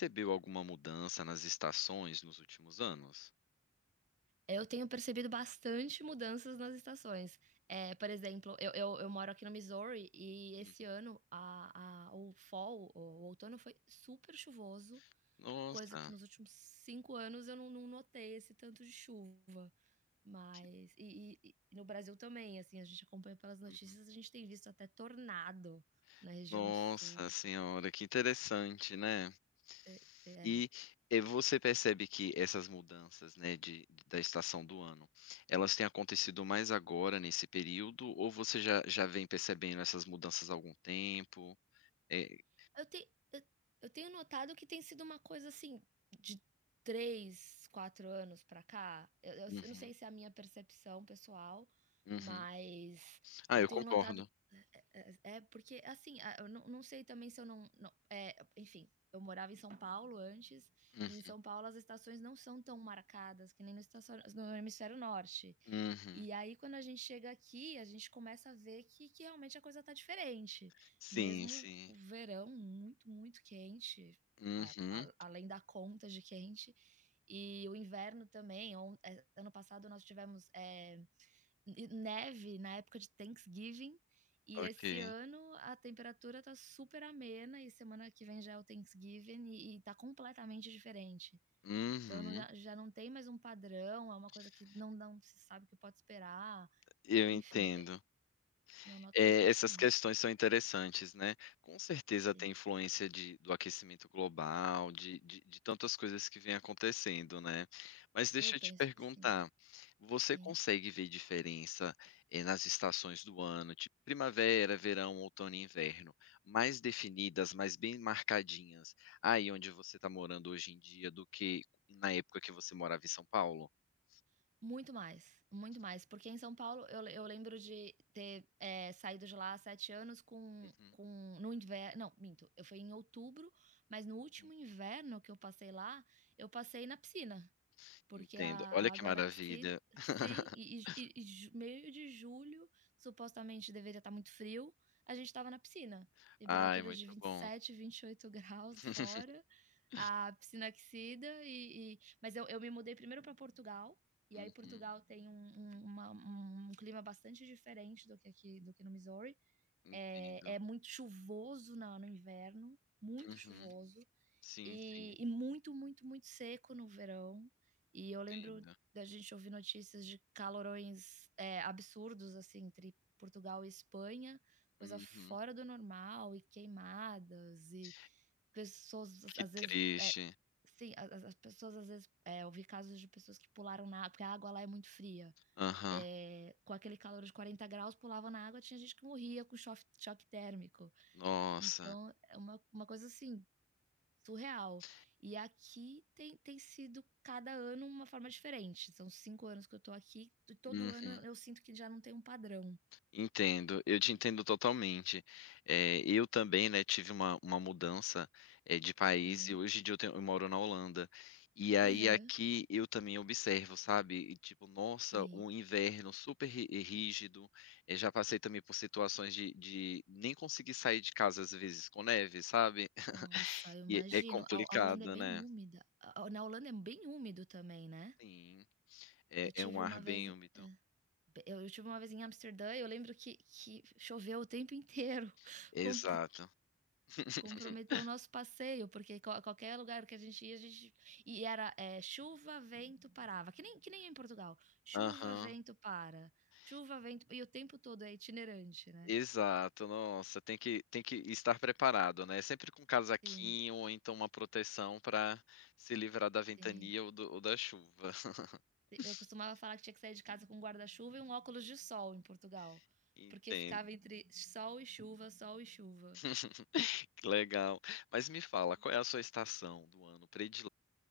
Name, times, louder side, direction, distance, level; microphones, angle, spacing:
voice 1, 0.0-3.3 10.6-10.7 15.4-16.1 26.5-29.3 29.7-33.8 34.1-41.5 42.1-42.4 49.5-49.8 52.1-52.4 53.2-54.3 60.9-61.3 65.7-66.2 71.0-71.9 74.4-75.1 84.6-85.1 91.7-92.4 97.1-98.0 98.7-121.6 121.9-123.7 130.8-130.9 137.8-140.4 140.9-141.0 146.5-147.0 147.2-147.5 148.8-149.2 149.9-150.0 154.3-154.8 159.9-160.3 163.2-163.7 164.4-165.1 168.3-168.4 174.8-175.3 177.8-178.1 179.3-180.3 185.6-186.0 191.2-191.9 200.7-201.2 203.1-225.4 228.2-228.6 228.9-230.7 235.7-236.3 237.1-238.0 244.9-245.5 246.6-246.7 249.1-258.6 259.0-259.2 263.2-263.8 266.1-270.7, left 9 dB, 85° left, 0.3 m, -38 dB
voice 2, 4.5-15.0 15.7-19.7 20.2-25.8 26.2-27.3 29.9-30.0 30.3-30.6 42.7-43.4 43.8-45.8 46.2-46.4 46.9-51.7 52.2-53.2 53.5-54.2 54.5-65.7 66.1-74.2 74.6-84.0 84.5-91.3 92.1-96.7 97.3-97.7 98.9-99.1 99.4-99.9 102.3-102.5 108.4-108.8 109.2-109.3 110.3-110.5 124.6-137.5 138.1-139.2 139.5-144.7 145.1-146.1 146.4-153.9 154.3-159.3 159.9-164.0 164.6-167.5 167.9-168.7 168.9-172.9 173.2-178.2 178.5-180.1 180.8-185.3 185.9-191.2 191.6-193.4 194.2-202.8 209.2-209.6 211.8-212.3 215.1-215.4 223.1-228.2 229.4-230.8 231.3-236.2 237.4-246.3 246.6-249.1 253.2-253.6 256.6-256.9 258.9-262.8 263.3-266.2, right 4 dB, 40° right, 0.6 m, -48 dB
head